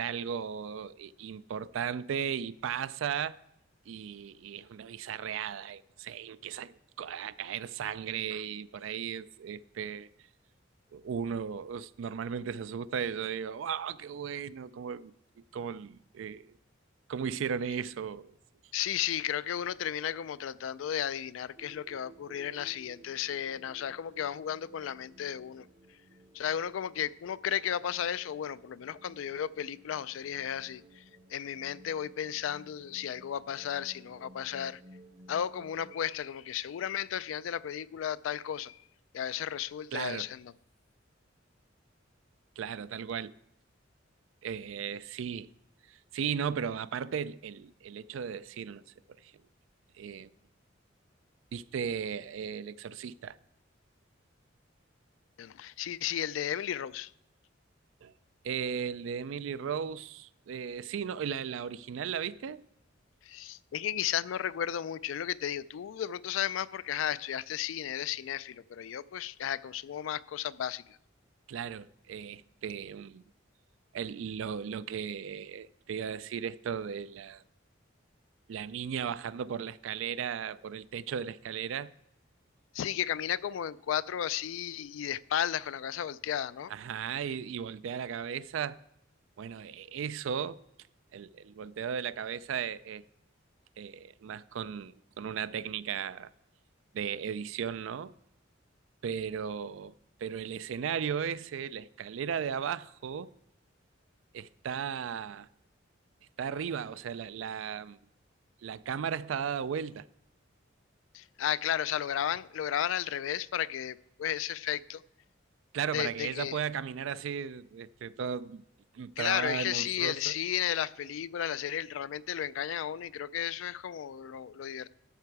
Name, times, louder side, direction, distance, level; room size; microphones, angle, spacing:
voice 1, 0.0-3.4 3.9-10.1 10.9-15.1 15.5-16.6 17.1-18.3 39.9-40.3 42.6-43.3 44.4-45.5 45.9-48.8 49.2-49.3 50.0-50.3 51.5-53.4 58.0-58.1 58.4-62.6 71.5-73.2 73.9-77.4 78.5-81.9 86.7-88.8 89.4-90.6 91.1-93.0 93.8-96.3 96.9-98.1 99.0-99.9 100.2-103.3 104.3-105.5 106.4-108.0 108.6-110.1 115.7-118.6 118.9-120.3, right 7 dB, 80° right, 0.4 m, -36 dB
voice 2, 18.7-25.6 26.3-31.0 31.3-34.8 35.3-38.8 39.1-40.5 55.4-57.1 63.3-70.8 82.7-86.7 111.1-115.0 115.9-116.6 119.2-124.9, left 10 dB, 85° left, 0.3 m, -34 dB
sound 1, 21.6-36.0, right 1 dB, 35° right, 0.7 m, -57 dB
13.0 x 5.8 x 4.7 m
head